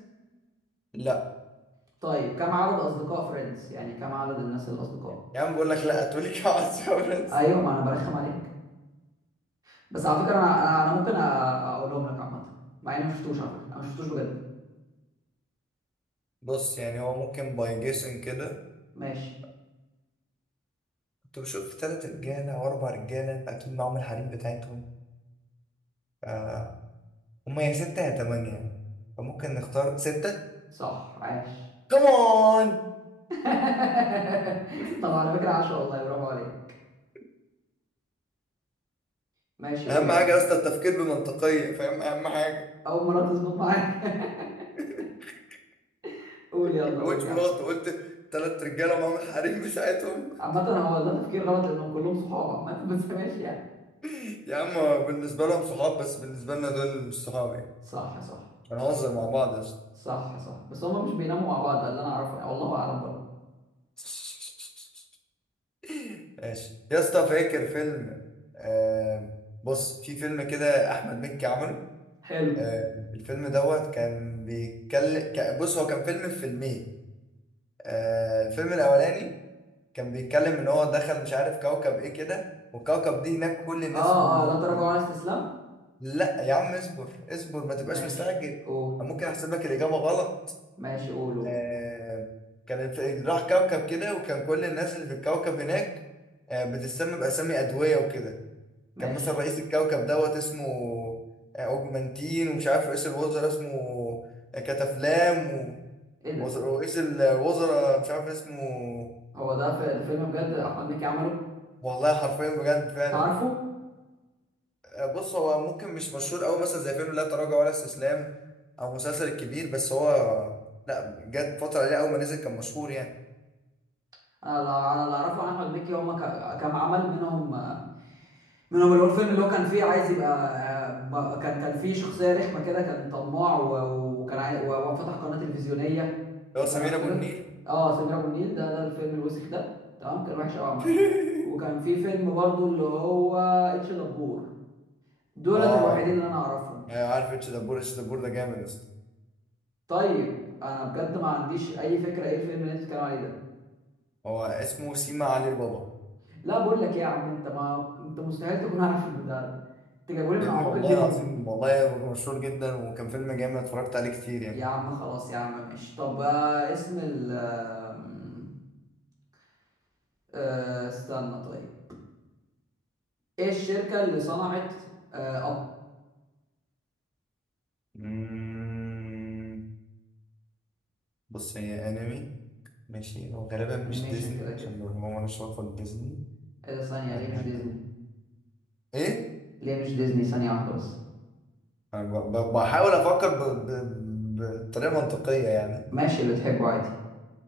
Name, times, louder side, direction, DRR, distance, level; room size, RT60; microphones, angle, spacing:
voice 1, 2.0-5.1 7.3-8.3 9.7-12.4 12.8-14.3 19.0-19.3 30.8-31.6 33.3-36.5 39.6-40.2 42.9-44.6 46.0-47.4 50.4-53.6 57.9-58.4 60.0-63.1 72.2-72.5 83.9-85.5 87.9-88.1 88.7-88.9 90.8-91.5 99.0-99.3 106.2-106.5 109.3-111.3 113.1-113.5 124.4-127.8 128.7-136.1 136.7-137.2 137.7-139.7 140.0-140.9 141.4-144.4 145.4-146.8 149.9-150.3 150.6-153.3 156.4-159.5 160.1-161.2 164.5-168.6 170.3-171.7 173.4-174.7 175.1-175.6 183.9-184.5 186.7-187.8 189.6-190.9 195.9-196.8, equal, 20° right, -3 dB, 1.7 m, -27 dB
voice 2, 5.3-7.3 16.4-18.6 21.4-24.8 26.2-26.7 27.5-28.7 29.2-30.4 31.9-32.8 34.8-35.2 39.9-42.6 44.8-45.3 46.6-48.0 48.3-50.4 54.0-57.6 58.7-59.7 64.0-64.7 65.8-68.2 68.5-69.3 69.6-71.8 72.6-76.8 77.8-79.3 79.9-82.4 82.7-84.8 86.0-88.6 89.0-90.3 91.4-92.2 92.7-95.9 96.5-98.3 99.0-101.1 101.5-104.2 104.5-105.8 106.4-109.1 111.8-113.2 114.9-118.3 118.8-120.5 120.9-123.1 136.5-137.4 140.8-141.6 145.5-146.0 146.9-148.7 154.2-155.8 160.4-164.6 178.0-179.6 181.3-182.3 182.9-186.2 187.1-187.7 188.9-189.2 191.9-195.8, equal, 5° left, 2 dB, 0.7 m, -28 dB
7.2 x 6.4 x 2.6 m, 1.1 s
head